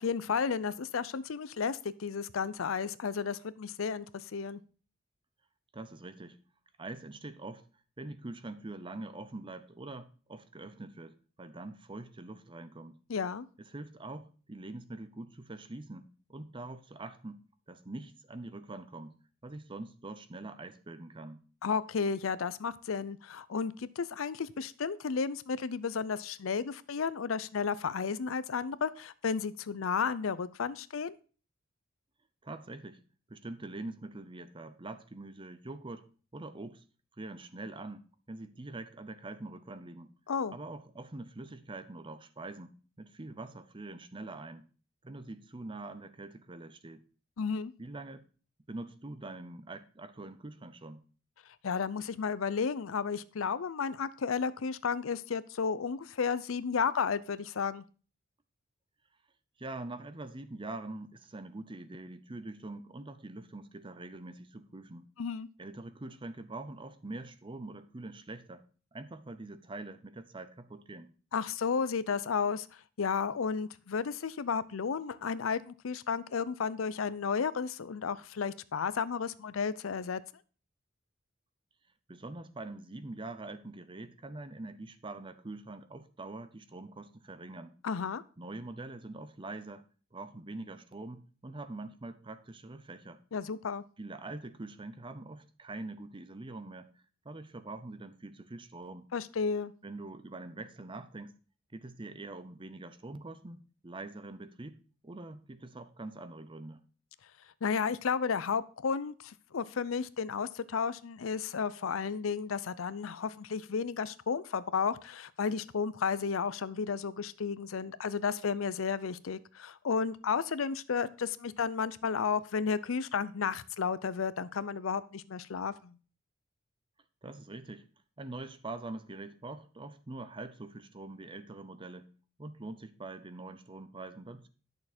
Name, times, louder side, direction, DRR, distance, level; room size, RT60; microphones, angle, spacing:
voice 1, 0.0-4.6 13.1-13.5 21.6-31.1 40.3-40.6 47.4-47.7 51.6-57.8 65.2-65.5 71.3-72.7 73.0-80.2 87.8-88.2 93.3-93.8 99.1-99.7 107.6-126.0, left 6 dB, 85° left, 17 dB, 0.5 m, -33 dB
voice 2, 5.7-6.4 6.8-7.6 8.0-13.0 13.6-19.2 19.4-21.4 32.4-33.0 33.3-36.8 37.2-40.1 40.5-44.7 45.0-47.0 47.8-48.2 48.7-51.0 59.6-65.1 65.6-68.6 68.9-71.1 82.1-87.8 88.4-89.8 90.1-93.2 94.0-96.9 97.2-99.1 99.8-101.3 101.7-104.8 105.0-106.8 127.2-127.9 128.2-132.1 132.4-134.5, right 2 dB, 25° right, 12 dB, 0.7 m, -44 dB
11.0 x 6.6 x 4.3 m, 0.38 s
head